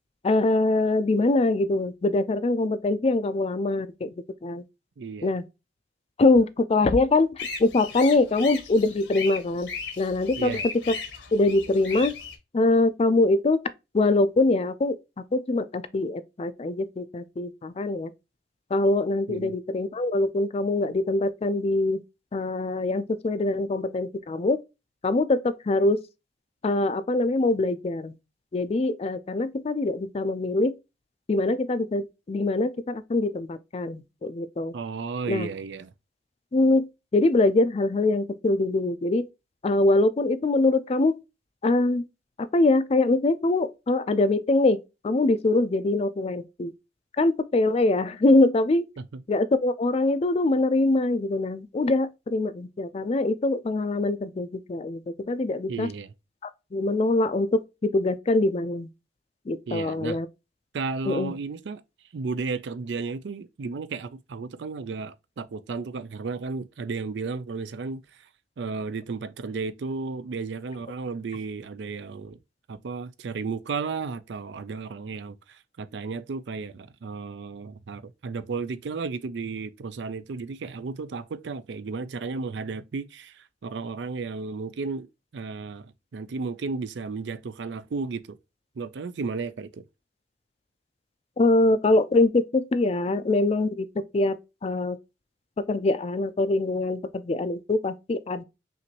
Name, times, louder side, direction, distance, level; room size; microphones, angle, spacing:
voice 1, 0.2-4.1 4.4-4.6 5.2-5.4 6.2-9.7 10.0-10.6 10.9-11.0 11.3-12.1 12.5-13.6 13.9-14.9 15.3-18.1 18.7-22.0 22.3-24.6 25.0-26.0 26.6-28.2 28.5-30.7 31.3-34.7 35.3-35.5 36.5-36.9 37.1-39.3 39.6-41.2 41.6-42.0 42.5-46.7 47.2-48.9 49.3-55.9 56.4-58.9 59.5-60.3 61.1-61.3 91.4-94.4 94.6-95.0 95.7-98.4, left 2 dB, 35° left, 0.4 m, -23 dB
voice 2, 5.0-5.3 10.4-10.7 19.3-19.6 34.7-35.9 49.0-49.2 55.7-56.1 59.7-60.2 60.7-61.8 62.1-68.3 68.6-72.4 72.7-85.1 85.3-88.4 88.8-89.9 93.1-93.2, right 4 dB, 70° right, 0.4 m, -33 dB
sound 1, 7.4-12.3, left 5 dB, 70° left, 1.0 m, -37 dB
5.7 x 2.6 x 2.8 m
head